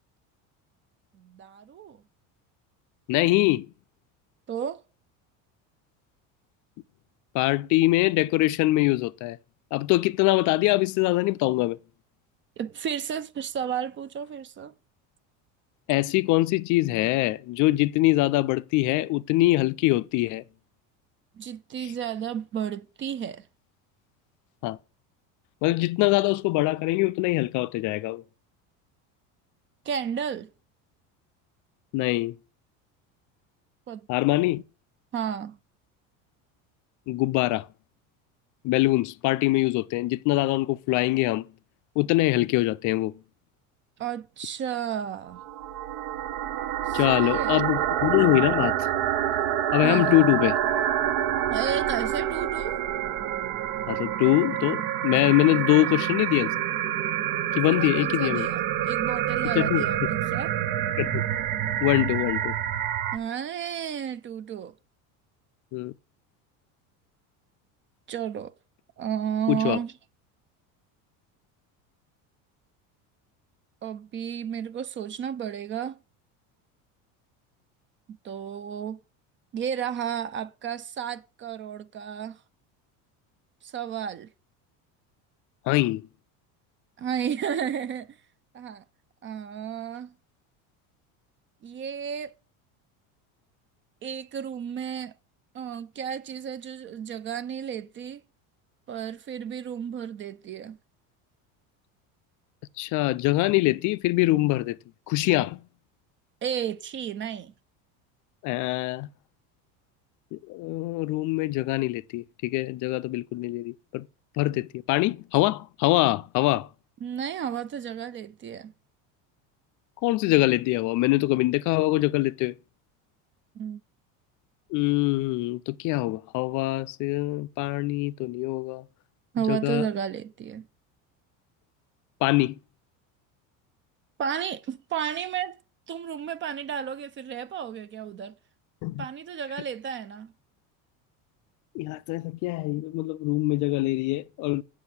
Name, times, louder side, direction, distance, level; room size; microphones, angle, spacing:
voice 1, 1.1-2.0 4.5-4.8 12.6-14.7 21.4-23.5 29.9-30.5 33.9-34.0 35.1-35.6 44.0-45.4 46.8-47.6 49.8-50.2 51.5-52.8 57.7-60.5 63.1-64.7 68.1-68.5 69.0-69.9 73.8-76.0 78.2-79.0 79.5-82.4 83.6-84.3 87.0-88.2 88.5-88.8 89.2-90.1 91.6-92.3 94.0-95.1 95.5-98.2 98.9-100.8 106.4-107.5 117.0-118.7 123.6-123.8 129.3-130.7 134.2-135.6 135.9-138.3 139.0-140.3, right 8 dB, 30° right, 0.4 m, -32 dB
voice 2, 3.1-3.7 7.3-9.4 9.7-11.8 15.9-20.4 24.6-24.8 25.6-28.2 31.9-32.4 34.1-34.6 37.1-37.7 38.6-41.4 42.0-43.1 46.9-48.7 49.7-50.6 53.9-56.5 57.6-58.5 59.6-59.8 61.0-61.2 61.8-62.5 65.7-65.9 69.5-69.8 85.7-86.0 102.8-104.8 105.1-105.6 108.4-109.1 110.3-114.1 114.4-116.7 120.0-122.5 124.7-128.8 129.5-129.9 132.2-132.6 138.8-139.0 141.7-144.6, left 19 dB, 50° left, 0.4 m, -23 dB
sound 1, 45.3-63.2, right 11 dB, 55° right, 0.8 m, -27 dB
7.8 x 6.2 x 5.9 m
supercardioid pair, 105°, 40 cm